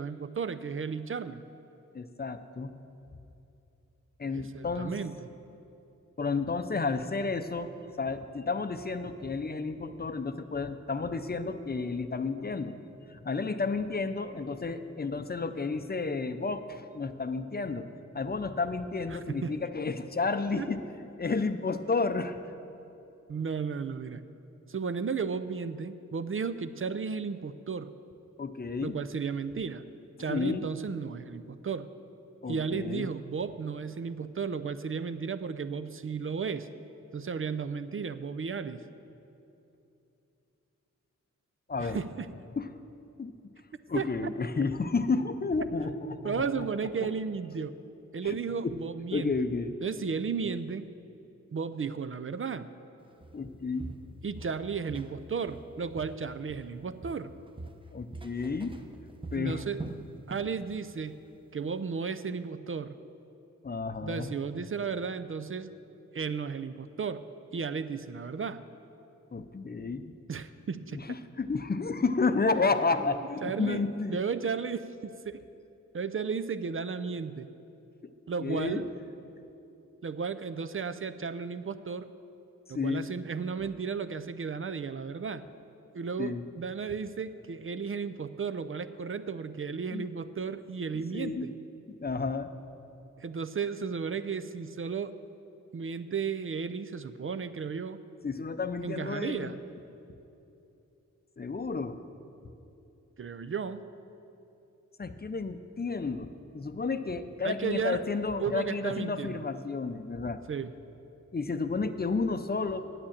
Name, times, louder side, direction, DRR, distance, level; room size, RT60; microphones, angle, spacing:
voice 1, 0.0-1.4 4.3-5.3 19.1-19.6 20.6-20.7 23.3-24.2 24.7-27.9 28.8-29.8 30.2-31.9 32.5-36.7 37.1-38.8 41.8-42.3 43.9-44.3 46.2-47.8 48.1-49.3 49.8-50.8 51.5-52.7 54.2-57.3 59.4-59.8 60.3-61.2 61.5-62.9 64.0-65.7 66.1-67.2 67.5-68.6 70.3-71.0 73.0-73.1 73.4-75.4 75.9-77.5 78.3-78.9 80.0-82.1 82.7-85.4 85.9-91.5 93.2-95.1 95.7-98.0 98.8-99.6 103.2-103.8 107.4-108.0 108.4-109.4 110.5-110.7, right 5 dB, 45° right, 11 dB, 0.5 m, -34 dB
voice 2, 1.9-2.7 4.2-4.9 6.2-7.7 8.0-12.8 13.1-17.9 18.1-20.8 21.2-22.4 28.4-29.0 30.3-30.6 32.4-33.1 41.7-42.0 42.6-42.7 43.2-43.3 43.9-46.7 47.0-47.1 48.2-48.4 48.6-48.7 49.1-49.8 53.3-53.9 57.9-58.8 59.3-59.6 63.6-64.3 69.3-70.1 70.9-74.2 78.0-78.1 78.4-78.8 82.7-83.0 86.2-86.4 89.9-90.1 91.1-91.4 92.0-92.5 98.2-99.5 101.4-102.0 105.0-106.3 106.5-110.4 111.3-112.8, left 4 dB, 30° left, 10 dB, 0.6 m, -31 dB
Walk footsteps, 53.2-53.4 53.8-55.2 55.5-56.8 57.0-60.6 60.9-61.1 61.6-61.7, right 2 dB, 15° right, 0.9 m, -43 dB
9.0 x 8.6 x 7.2 m, 2.8 s
cardioid pair, 55°, 30 cm